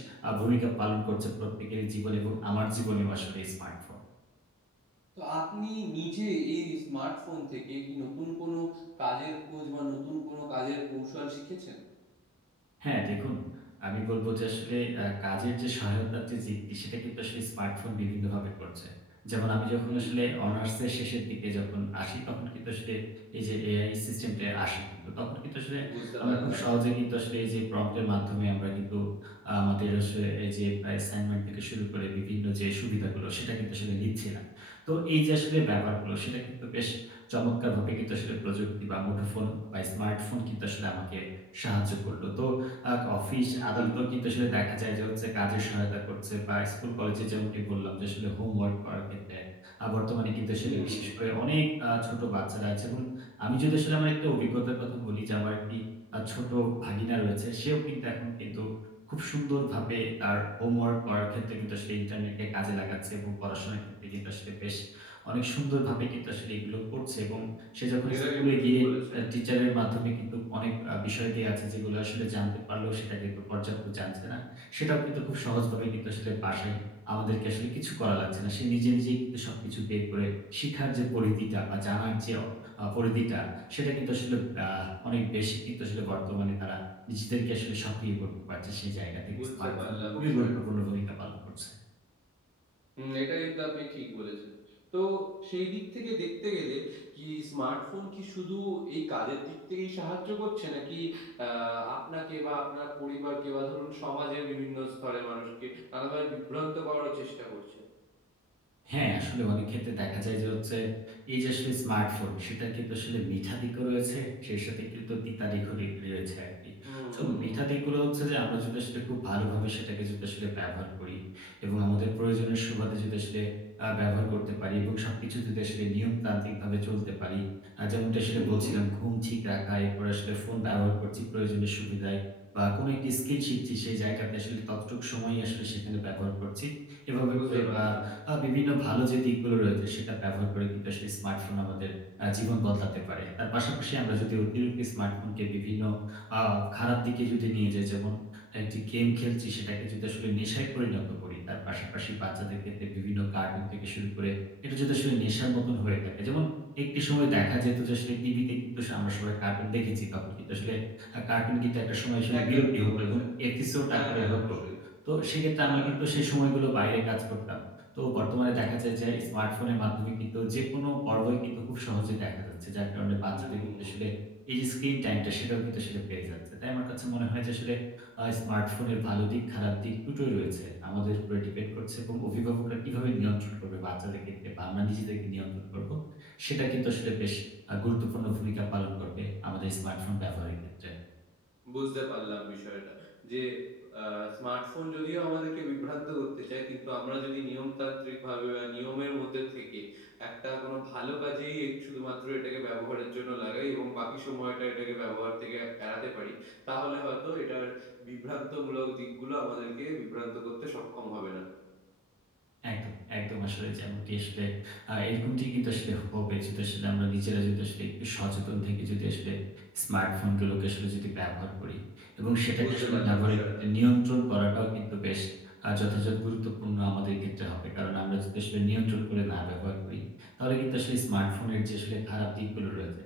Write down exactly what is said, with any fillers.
আ ভূমিকা পালন করছে প্রত্যেকেরই জীবনে এবং আমার জীবনেও আসলে স্মার্টফোন। তো আপনি নিজে এই স্মার্টফোন থেকে কি নতুন কোনো কাজের খোঁজ বা নতুন কোনো কাজের কৌশল শিখেছেন? হ্যাঁ, দেখুন আমি বলব যে আসলে আ কাজের যে সহায়তার যে দিকটি সেটা কিন্তু আসলে স্মার্টফোন বিভিন্নভাবে করছে। যেমন আমি যখন হুম, আসলে অনার্সের শেষের দিকে যখন আসি তখন কিন্তু আসলে এই যে এআই সিস্টেমটা আসে কিন্তু তখন কিন্তু আসলে বুঝতে আমরা খুব পারলাম। সহজে কিন্তু আসলে এই যে প্রম্পট এর মাধ্যমে আমরা কিন্তু আ আমাদের আসলে এই যে অ্যাসাইনমেন্ট থেকে শুরু করে বিভিন্ন যে সুবিধাগুলো সেটা কিন্তু আসলে নিচ্ছিলাম। তো এই যে আসলে ব্যাপারগুলো সেটা কিন্তু বেশ চমৎকারভাবে কিন্তু আসলে প্রযুক্তি বা মুঠোফোন বা স্মার্টফোন কিন্তু আসলে আমাকে সাহায্য করল। তো আ অফিস আদালতেও কিন্তু আসলে দেখা যায় যে হচ্ছে কাজের সহায়তা করছে বা স্কুল কলেজে যেমনটি বললাম যে আসলে হোমওয়ার্ক করার ক্ষেত্রে আ বর্তমানে কিন্তু আসলে হুম, বিশেষ করে অনেক আ ছোট বাচ্চারা আছে এবং আমি যদি আসলে আমার একটা অভিজ্ঞতার কথা বলি যে আমার একটি আ ছোট ভাগিনা রয়েছে। সেও কিন্তু এখন কিন্তু খুব সুন্দরভাবে তার হোমওয়ার্ক করার ক্ষেত্রে কিন্তু আসলে ইন্টারনেটকে কাজে লাগাচ্ছে এবং পড়াশোনার ক্ষেত্রে কিন্তু আসলে বেশ অনেক সুন্দরভাবে কিন্তু আসলে এগুলো করছে এবং সে যখন এটা স্কুলে কিন্তু ঠিক গিয়ে বলেছেন। আ টিচারের মাধ্যমে কিন্তু অনেক আ বিষয় দিয়ে আছে যেগুলো আসলে জানতে পারলেও সেটা কিন্তু পর্যাপ্ত জানছে না। সেটাও কিন্তু খুব সহজভাবে কিন্তু আসলে বাসায় আমাদেরকে আসলে কিছু করা লাগছে না। সে নিজে, নিজেই কিন্তু সবকিছু বের করে শিখার যে পরিধিটা বা জানার যে অ আ পরিধিটা সেটা কিন্তু আসলে আ অনেক বেশি কিন্তু আসলে বর্তমানে তারা নিজেদেরকে আসলে সক্রিয় করতে পারছে। সেই জায়গা থেকে বুঝতে স্মার্টফোন পারলাম খুবই বিষয়টা। গুরুত্বপূর্ণ ভূমিকা পালন করছে। হুম, এটা কিন্তু আপনি ঠিক বলেছেন। তো সেই দিক থেকে দেখতে গেলে কি স্মার্টফোন কি শুধু এই কাজের দিক থেকেই সাহায্য করছে? নাকি আ আপনাকে বা আপনার পরিবারকে বা ধরুন সমাজের বিভিন্ন স্তরের মানুষকে নানাভাবে বিভ্রান্ত করারও চেষ্টা করছে? হ্যাঁ, আসলে অনেক ক্ষেত্রে দেখা যায় যে হচ্ছে এই যে আসলে স্মার্টফোন সেটার কিন্তু আসলে মিঠা দিকও রয়েছে, সেই সাথে কিন্তু তিতা দিকও রি রয়েছে আরকি। হুম, তো হুম, হুম। মিঠা দিকগুলো হচ্ছে যে আমরা যদি আসলে খুব ভালোভাবে সেটাকে যদি আসলে ব্যবহার করি এবং আমাদের প্রয়োজনের সুবাদে যদি আসলে আ ব্যবহার করতে পারি এবং সবকিছু যদি আসলে নিয়মতান্ত্রিকভাবে চলতে পারি। আ যেমনটা আসলে হুম, হুম। বলছিলাম ঘুম ঠিক রাখা, এরপরে আসলে ফোন ব্যবহার করছি প্রয়োজনের সুবিধায় বা কোনো একটি স্কিল শিখছি সেই জায়গাতে আসলে ততটুক সময়ই আসলে সেখানে ব্যবহার করছি। এভাবে বুঝতে করে বা পারলাম। আ বিভিন্ন ভালো যে দিকগুলো রয়েছে সেটা ব্যবহার করে কিন্তু আসলে স্মার্টফোন আমাদের আ জীবন বদলাতে পারে। তার পাশাপাশি আমরা যদি অতিরিক্ত স্মার্টফোনকে বিভিন্ন আ খারাপ দিকে যদি নিয়ে যাই, যেমন একটি গেম খেলছি সেটাকে যদি আসলে নেশায় পরিণত করি, তার পাশাপাশি বাচ্চাদের ক্ষেত্রে বিভিন্ন কার্টুন থেকে শুরু করে এটা যদি আসলে নেশার মতন হয়ে থাকে। যেমন একটি সময় দেখা যেত যে আসলে টিভিতে কিন্তু স আমরা সবাই কার্টুন দেখেছি। তখন কিন্তু আসলে আ কার্টুন কিন্তু একটা সময় আসলে একদম বিরতি ঠিক হতো এবং বলেছেন। এপিসোড হ্যাঁ, আকারে হ্যাঁ, হতো। অবশ্যই। তো সেক্ষেত্রে আমরা হ্যাঁ, কিন্তু সেই সময়গুলো বাইরে কাজ করতাম। তো বর্তমানে দেখা যায় যে স্মার্টফোনের মাধ্যমে কিন্তু যেকোনো পর্বই কিন্তু খুব সহজেই দেখা যাচ্ছে। যার কারণে হুম, বাচ্চাদের হুম, কিন্তু হুম। আসলে এই যে স্ক্রিন টাইমটা সেটাও কিন্তু আসলে বেড়ে যাচ্ছে। তাই আমার কাছে মনে হয় যে আসলে আ স্মার্টফোনের ভালো দিক, খারাপ দিক দুটোই রয়েছে। আমাদের উপরে ডিপেন্ড করছে এবং অভিভাবকরা কিভাবে নিয়ন্ত্রণ করবে বাচ্চাদের ক্ষেত্রে বা আমরা নিজেদেরকে নিয়ন্ত্রণ করব, সেটা কিন্তু আসলে বেশ আ গুরুত্বপূর্ণ ভূমিকা পালন করবে আমাদের স্মার্টফোন ব্যবহারের ক্ষেত্রে। বুঝতে পারলাম বিষয়টা। যে আ স্মার্টফোন যদিও আমাদেরকে বিভ্রান্ত করতে চায়, কিন্তু আমরা যদি নিয়মতান্ত্রিকভাবে বা নিয়মের মধ্যে থেকে একটা কোনো ভালো কাজেই এ শুধুমাত্র এটাকে ব্যবহারের জন্য লাগাই এবং বাকি সময়টা এটাকে ব্যবহার থেকে এড়াতে পারি, তাহলে হয়তো এটার বিভ্রান্তমূলক দিকগুলো আমাদেরকে বিভ্রান্ত করতে সক্ষম হবে না। একদম, একদম আসলে যেমনটি আসলে আ এরকমটি কিন্তু আসলে হবে যদি আসলে আমরা নিজেরা যদি আসলে একটু সচেতন থেকে যদি আসলে স্মার্টফোনগুলোকে আসলে যদি ব্যবহার করি এবং সেটাকে বুঝতে আসলে পারলাম ব্যবহারের বিষয়টা। ক্ষেত্রে নিয়ন্ত্রণ করাটাও কিন্তু বেশ আ যথাযথ গুরুত্বপূর্ণ আমাদের ক্ষেত্রে হবে। কারণ আমরা যদি আসলে নিয়ন্ত্রণ করে না ব্যবহার করি, তাহলে কিন্তু আসলে স্মার্টফোনের যে আসলে খারাপ দিকগুলো রয়েছে,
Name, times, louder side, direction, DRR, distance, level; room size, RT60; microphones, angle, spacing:
voice 1, 0.0-4.0 12.8-13.4 13.8-18.9 19.2-23.0 23.3-41.2 41.5-49.0 49.3-55.8 56.1-58.7 59.1-67.5 67.7-68.8 69.1-76.8 77.1-86.8 87.1-89.1 89.6-91.7 108.8-110.9 111.3-123.5 123.8-127.4 127.8-132.2 132.5-154.3 154.6-156.5 156.8-160.2 160.5-164.6 165.0-167.6 167.9-174.1 174.5-187.4 187.7-190.5 190.8-190.9 212.6-219.4 219.7-232.9, right 1 dB, 70° right, -4 dB, 1.3 m, -31 dB
voice 2, 5.2-11.8 19.9-20.1 25.8-26.7 43.5-44.1 50.6-51.2 68.1-68.5 68.8-69.2 89.3-90.5 93.0-94.5 94.9-107.6 116.8-117.7 128.3-128.8 137.3-138.1 162.3-163.3 163.9-164.8 165.6-166.0 173.3-174.0 191.7-193.6 193.9-211.4 222.6-223.6, equal, 30° right, -5 dB, 0.7 m, -36 dB
5.4 x 2.6 x 2.8 m, 1.1 s
head